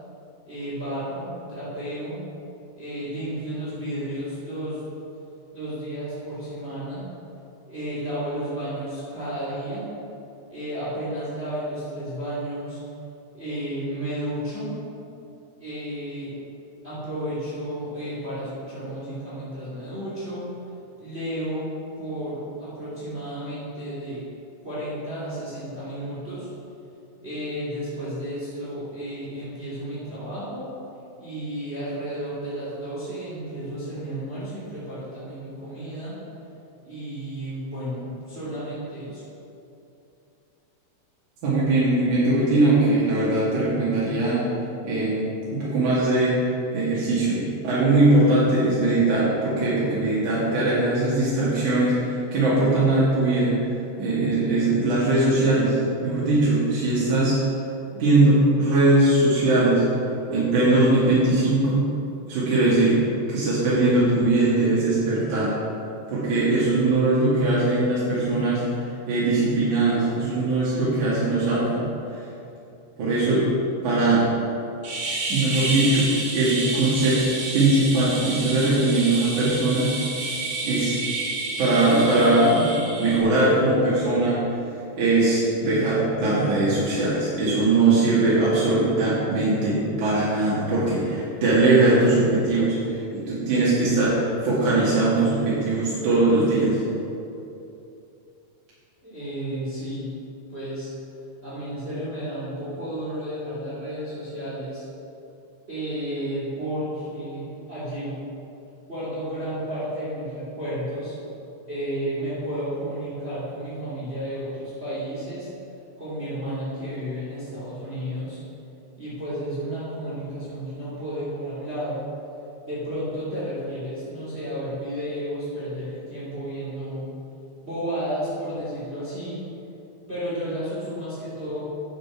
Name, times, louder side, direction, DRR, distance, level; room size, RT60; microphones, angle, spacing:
voice 1, 0.5-2.2 2.7-4.9 5.5-7.0 7.7-9.9 10.5-12.8 13.3-14.7 15.6-16.3 16.8-20.5 21.0-24.2 24.6-26.5 27.2-30.6 31.2-36.1 36.8-39.2 99.0-100.1 100.5-100.9 101.4-104.9 105.7-108.2 108.9-111.2 111.7-115.5 116.0-118.4 119.0-122.0 122.6-127.0 127.6-129.4 130.1-131.7, equal, 20° right, -10 dB, 2.9 m, -32 dB
voice 2, 41.4-44.4 44.8-45.3 45.5-46.4 46.7-53.6 54.0-57.4 57.9-59.8 60.3-61.8 62.3-63.0 63.3-65.5 66.1-68.6 69.1-71.8 73.0-73.5 73.8-74.3 75.3-76.1 76.3-77.2 77.5-79.9 80.6-81.0 81.6-82.7 83.0-84.4 85.0-96.8, right 2 dB, 80° right, -10 dB, 3.7 m, -20 dB
sound 1, 74.8-83.2, right 2 dB, 50° right, 2.1 m, -30 dB
9.7 x 7.7 x 6.2 m, 2.8 s
omnidirectional pair, 3.4 m